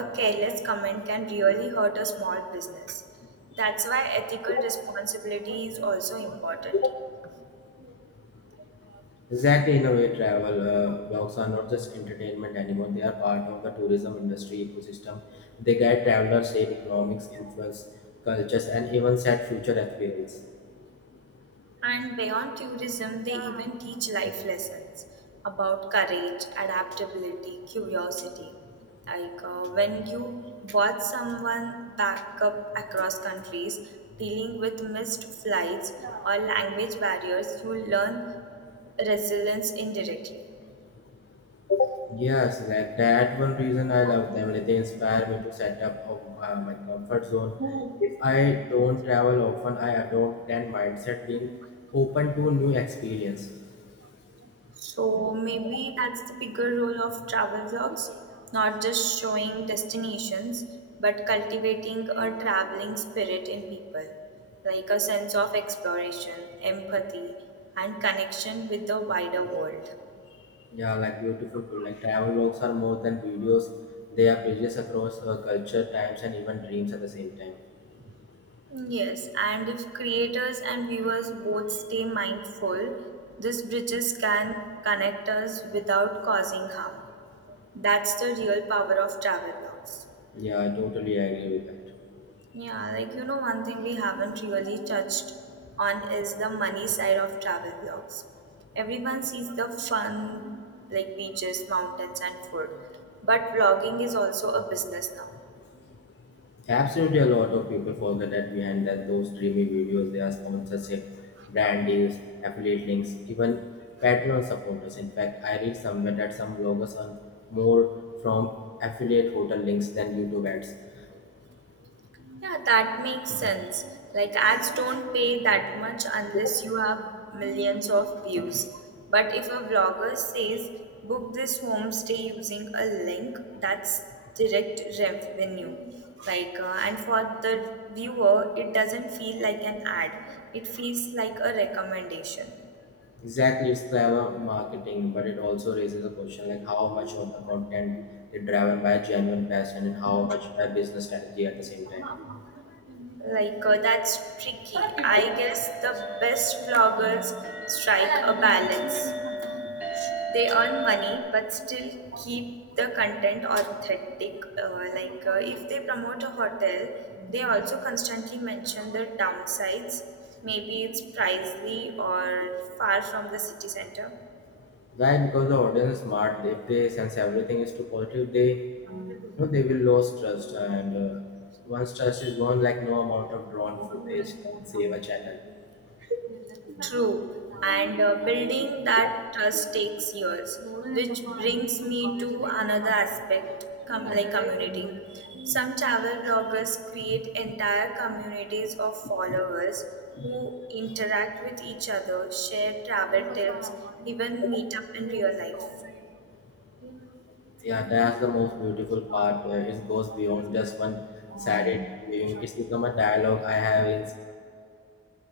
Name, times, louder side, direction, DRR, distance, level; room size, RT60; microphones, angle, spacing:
voice 1, 0.0-3.0 3.6-6.7 7.8-7.9 8.9-9.0 21.8-24.9 25.4-28.5 29.1-33.8 34.2-38.2 39.0-40.4 45.2-45.3 47.6-47.9 48.4-48.5 51.3-51.6 54.8-60.6 61.0-64.1 64.6-67.3 67.8-69.9 78.7-82.9 83.4-87.0 87.5-90.0 92.5-95.4 95.8-98.2 98.8-105.3 122.2-128.7 129.1-130.7 131.0-134.0 134.4-142.5 146.5-146.7 147.0-147.1 150.0-150.1 151.9-152.4 152.9-166.9 167.2-170.0 170.4-174.1 178.9-179.3 181.6-181.8 183.6-185.0 186.1-199.8 200.2-206.0 206.8-207.1 207.8-207.9 209.1-209.2 210.1-210.2 211.3-211.9, right 4 dB, 75° right, 9 dB, 0.9 m, -28 dB
voice 2, 9.3-15.2 15.7-17.8 18.3-20.4 41.7-47.5 48.0-51.5 51.9-53.5 70.7-73.7 74.2-77.5 90.4-91.6 106.7-111.0 111.5-112.2 112.4-113.6 114.0-117.2 117.5-117.9 118.2-118.5 118.8-120.7 139.4-139.5 143.2-148.0 148.3-152.0 175.0-178.6 179.4-181.2 181.7-185.4 197.1-197.2 199.3-199.4 200.2-200.3 200.8-200.9 207.6-211.0 211.5-214.1, left 5 dB, 65° left, 8 dB, 0.4 m, -26 dB
sound 1, 154.7-161.1, right 2 dB, 10° right, 1.8 m, -34 dB
20.0 x 9.7 x 6.9 m, 2.4 s
head